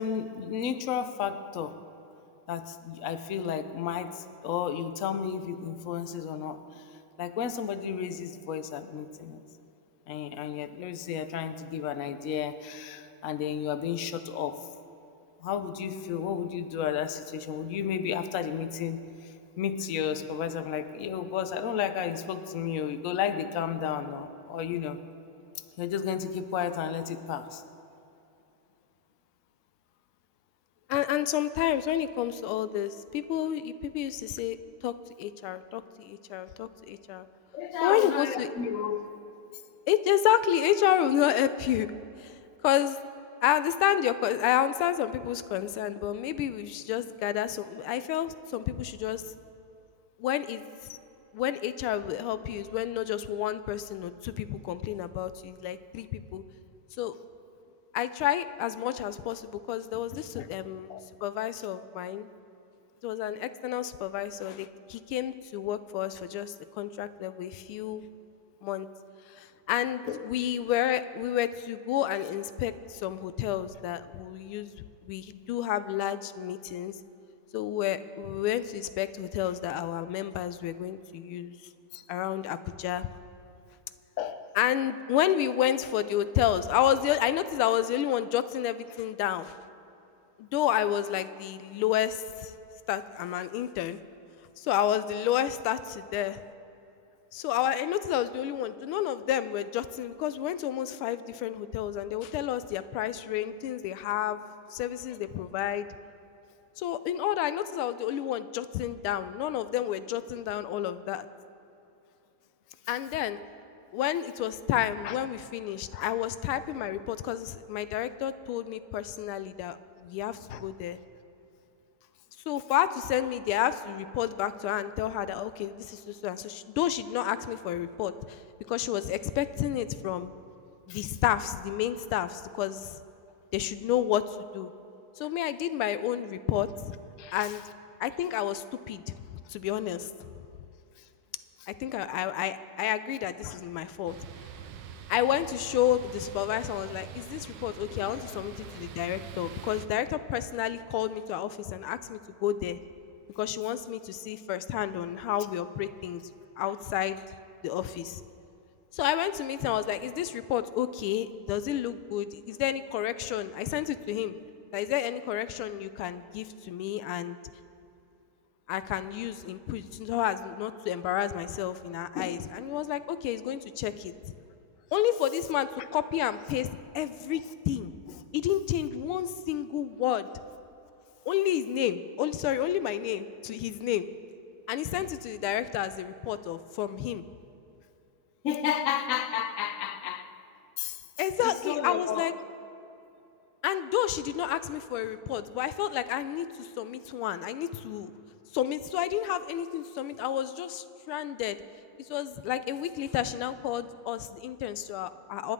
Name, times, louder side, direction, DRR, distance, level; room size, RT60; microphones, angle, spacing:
voice 1, 0.0-1.8 2.5-6.8 7.2-9.4 10.1-14.6 15.4-25.0 25.8-27.6 37.5-39.1 60.1-60.5 60.9-61.0 70.0-70.3 81.9-82.1 84.2-84.5 115.0-115.2 115.9-116.1 120.5-120.6 130.9-131.0 137.2-137.5 143.4-143.6 147.9-148.8 172.1-172.4 184.9-185.1 188.4-190.3 190.8-191.0 191.4-192.3, left 8 dB, 70° left, 9 dB, 0.7 m, -32 dB
voice 2, 30.9-34.6 34.8-37.3 37.8-38.5 39.9-41.9 42.2-42.3 42.6-43.0 43.4-49.3 50.2-50.6 50.9-51.0 51.3-56.4 57.0-57.1 57.9-60.9 61.2-62.3 63.0-68.0 68.6-68.9 69.4-74.7 75.0-76.9 77.5-81.5 82.1-83.1 84.6-89.6 90.4-92.5 92.9-94.0 94.6-96.4 97.3-104.4 104.7-105.9 106.8-111.3 112.9-113.4 113.9-121.0 122.5-128.4 128.7-130.3 130.9-133.0 133.5-134.7 135.2-136.9 137.3-137.6 138.0-139.1 139.5-140.1 141.7-144.2 145.1-152.8 153.4-156.2 156.6-157.2 157.6-158.2 158.9-164.4 164.7-167.4 168.7-174.1 174.9-177.9 178.3-180.3 181.3-184.1 184.7-187.2 191.2-192.3 193.6-198.1 198.5-201.6 202.0-205.5, left 11 dB, 90° left, 14 dB, 1.5 m, -30 dB
sound 1, 144.1-149.9, right 8 dB, 70° right, 1.2 m, -44 dB
27.0 x 10.5 x 3.6 m, 2.8 s
omnidirectional pair, 2.3 m